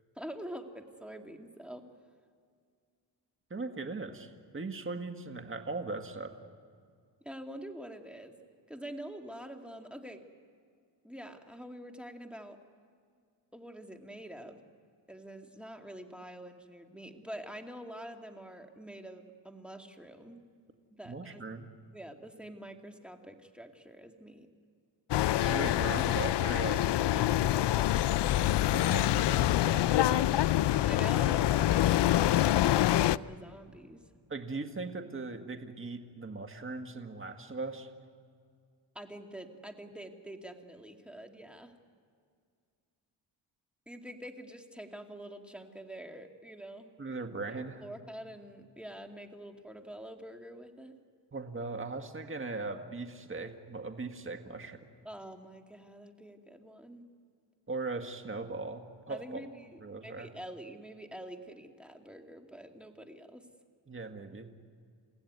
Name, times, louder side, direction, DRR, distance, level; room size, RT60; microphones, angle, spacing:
voice 1, 0.2-1.9 7.2-8.4 8.7-10.2 11.0-12.6 13.5-14.6 15.1-20.4 20.9-21.4 21.9-24.5 27.1-28.3 30.8-34.3 38.9-41.8 43.9-46.9 47.8-50.9 55.0-57.1 59.1-63.5, right 1 dB, ahead, 4 dB, 2.3 m, -46 dB
voice 2, 3.5-6.3 21.1-21.7 25.4-26.8 28.7-30.5 34.3-37.9 47.0-47.8 51.3-54.9 57.7-59.4 59.8-60.3 63.9-64.5, right 3 dB, 30° right, 5 dB, 1.8 m, -39 dB
sound 1, 25.1-33.2, left 13 dB, 70° left, 0.6 m, -26 dB
29.5 x 16.0 x 9.5 m, 2.2 s
cardioid pair, 80°, 44 cm